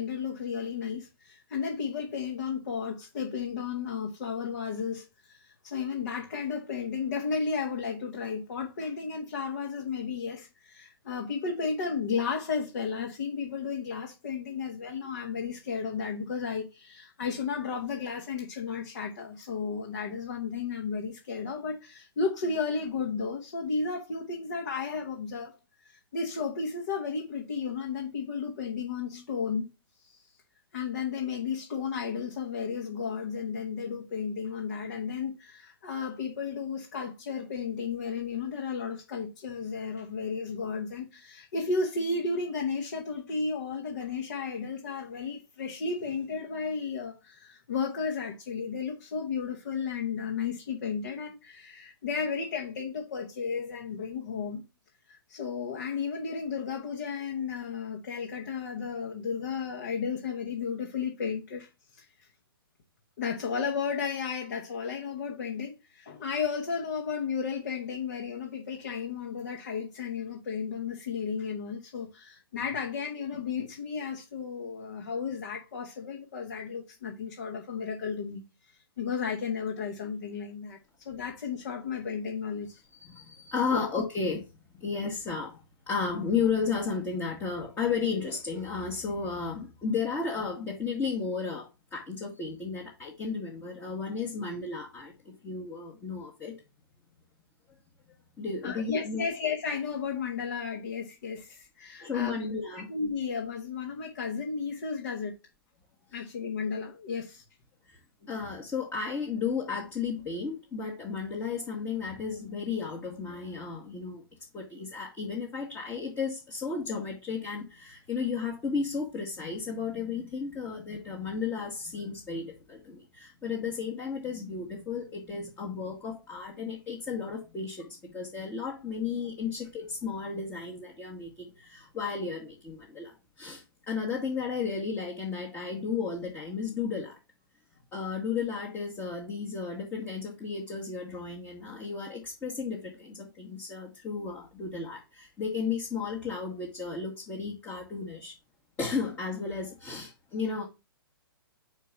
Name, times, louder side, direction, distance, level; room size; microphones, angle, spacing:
voice 1, 0.0-25.5 25.8-29.7 30.0-30.3 30.7-54.6 55.1-62.3 63.2-82.8 98.6-102.4 102.9-105.3 106.1-107.4, left 5 dB, 50° left, 1.4 m, -33 dB
voice 2, 82.9-84.5 84.7-85.6 85.9-96.5 98.4-99.3 102.0-102.9 106.1-106.2 107.9-114.2 114.5-137.2 137.9-148.3 148.8-150.6, left 5 dB, 15° left, 1.5 m, -33 dB
4.9 x 4.5 x 5.7 m
figure-of-eight pair, 120°, 12 cm